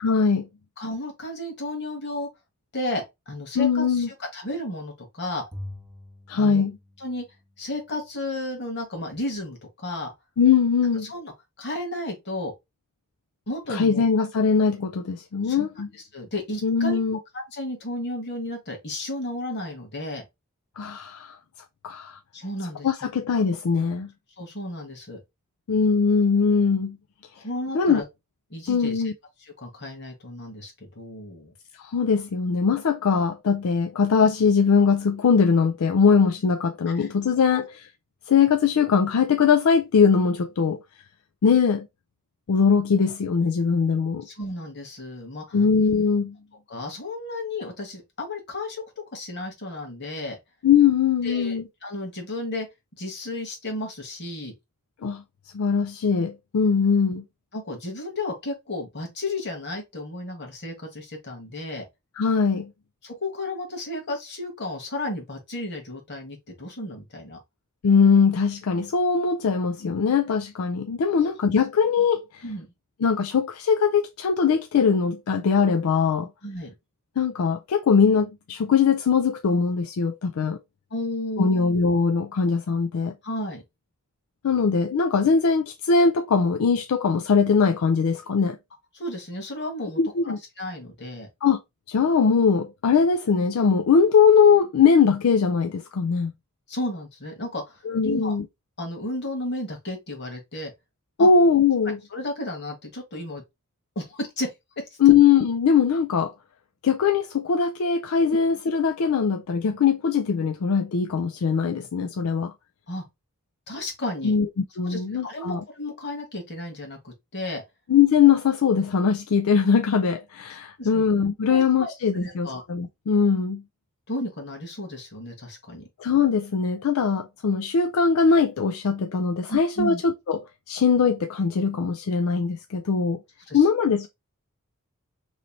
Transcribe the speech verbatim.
はい。かほん完全に糖尿病で、あの、生活習慣、うんうん。食べるものとか、あの、ほんはい。とに生活のなんか、ま、リズムとか、うんなんかうん。そういうの変えないと、元に改も善がされないってことですよね。そうなんです。で、いっかいもうーん。完全に糖尿病になったら一生治らないのでああ、そっか。そうなそこは避んです。けたいですね。そう、そうなんです。うんうんうん。こうなったら、でも意地で生うんうん。活習慣変えないとなんですけど。そうですよね。まさか、だって片足自分が突っ込んでるなんて思いもしなかったのに、突然生活習慣変えてくださいっていうのもちょっと、ね、驚きですよね、自分でも。そうなんです。ま、うーん。とか、そんなに私あんまり間食とかしない人なんで、うんうんうで、ん。あの、自分で自炊してますしあ、素晴らしい。うんうん。なんか自分では結構バッチリじゃないって思いながら生活してたんではい。そこからまた生活習慣をさらにバッチリな状態にってどうすんのみたいな。うーん、確かにそう思っちゃいますよね、確かに。でもなんか逆に、うん。なんか食事ができちゃんとできてるのだであれば、はい。なんか結構みんな食事でつまずくと思うんですよ、多分。お糖お。尿病の患者さんって。はい。なので、なんか全然喫煙とかも飲酒とかもされてない感じですかね？あ、そうですね。それはもう元からしないので。あ、じゃあもう、あれですね、じゃあもう運動の面だけじゃないですかね。そうなんですね。なんか今、うんうん。あの、運動の面だけって言われて、おあ、確かにおおお。それだけだなってちょっと今思っちゃいましうた。ーん、でもなんか、逆にそこだけ改うん。善するだけなんだったら、逆にポジティブに捉えていいかもしれないですね、それは。あ、確かに。うん、うそうですね。ん、なんあれもかこれも変えなきゃいけないんじゃなくって全然なさそうです、話聞いてる中で。そうですね。うん、こうさ羨ましいですよ、そえすればれも。うん。どうにかなりそうですよね、確かに。そうですね。ただ、その習慣がないっておっしゃってたので、最初はうんうん。ちょっとしんどいって感じるかもしれないんですけど、そうです。今まで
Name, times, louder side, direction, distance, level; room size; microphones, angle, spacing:
voice 1, 0.0-0.5 3.6-4.1 6.3-6.8 10.4-11.1 13.7-15.9 16.6-17.2 20.8-21.4 21.8-22.2 22.8-24.1 25.7-27.0 27.7-28.0 28.7-29.1 31.8-37.8 38.3-40.8 41.4-41.9 42.5-44.3 45.5-46.4 50.6-51.7 55.0-55.2 55.5-57.2 62.2-62.7 67.8-72.4 73.0-76.3 77.2-80.6 81.4-83.1 84.4-88.6 90.0-90.4 91.4-91.6 91.9-96.3 97.9-98.4 101.2-102.0 105.0-106.3 106.8-112.5 114.2-114.5 114.8-115.6 117.9-123.6 126.0-130.4 130.7-133.2 133.5-134.1, left 6 dB, 75° left, 0.4 m, -21 dB
voice 2, 0.8-2.3 2.7-4.1 4.3-5.4 6.4-6.6 7.0-7.2 7.6-10.1 11.0-11.3 11.6-12.5 13.5-14.0 15.4-15.6 15.9-20.2 22.3-22.9 24.4-25.2 27.3-28.0 28.5-29.0 29.6-31.5 36.9-37.1 37.5-37.6 44.2-45.6 46.7-48.8 49.1-50.4 51.2-51.6 51.8-52.7 53.0-54.5 57.5-61.8 63.0-67.4 71.2-71.3 72.4-72.7 76.4-76.7 80.9-81.6 83.2-83.6 88.9-91.3 96.7-98.3 98.8-100.7 101.2-101.3 102.1-103.4 103.9-104.5 112.9-113.1 113.7-114.4 114.8-117.6 120.8-121.1 121.5-122.6 124.1-125.8 129.5-130.0 133.5-133.7, left 1 dB, 50° left, 1.5 m, -33 dB
Bowed string instrument, 5.5-7.9, left 1 dB, 10° right, 0.6 m, -43 dB
3.2 x 2.7 x 4.0 m
head